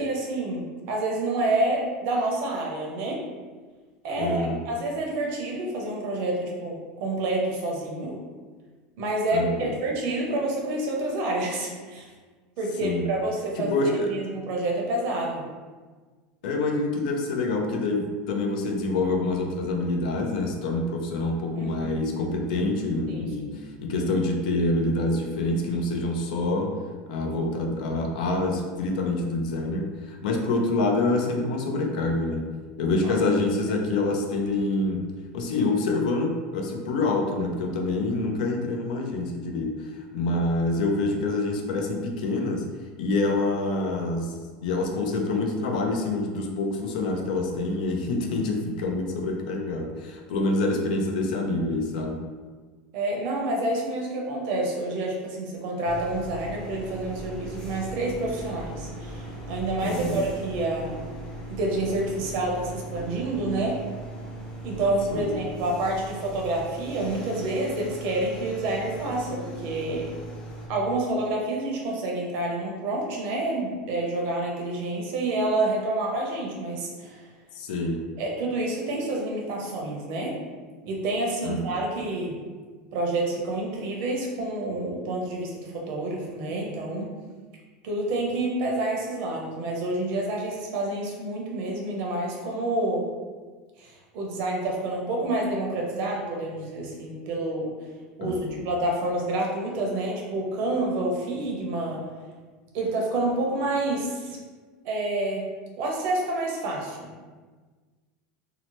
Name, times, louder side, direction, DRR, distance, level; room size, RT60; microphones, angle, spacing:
voice 1, 0.0-3.2 4.0-8.1 9.0-12.1 12.6-15.5 21.5-22.0 23.1-23.5 33.0-33.2 52.9-61.0 61.5-63.8 64.6-70.1 70.7-77.2 78.2-80.3 80.8-82.4 82.9-87.1 87.8-93.1 93.8-97.7 98.2-102.0 102.7-104.4 104.8-105.5 105.8-107.1, right 2 dB, 60° right, -1 dB, 0.7 m, -28 dB
voice 2, 4.2-4.6 9.3-9.7 12.8-13.0 13.6-14.1 16.4-23.5 23.8-26.7 27.1-32.4 32.8-35.0 35.3-42.6 43.0-44.4 44.6-52.2 59.8-60.2 65.1-65.4 77.5-78.0 81.4-81.7 98.2-98.6, left 2 dB, 85° left, 2 dB, 0.5 m, -26 dB
sound 1, 55.8-70.7, right 1 dB, 20° left, 0.6 m, -39 dB
2.8 x 2.1 x 3.0 m, 1.4 s
supercardioid pair, 140°, 4 cm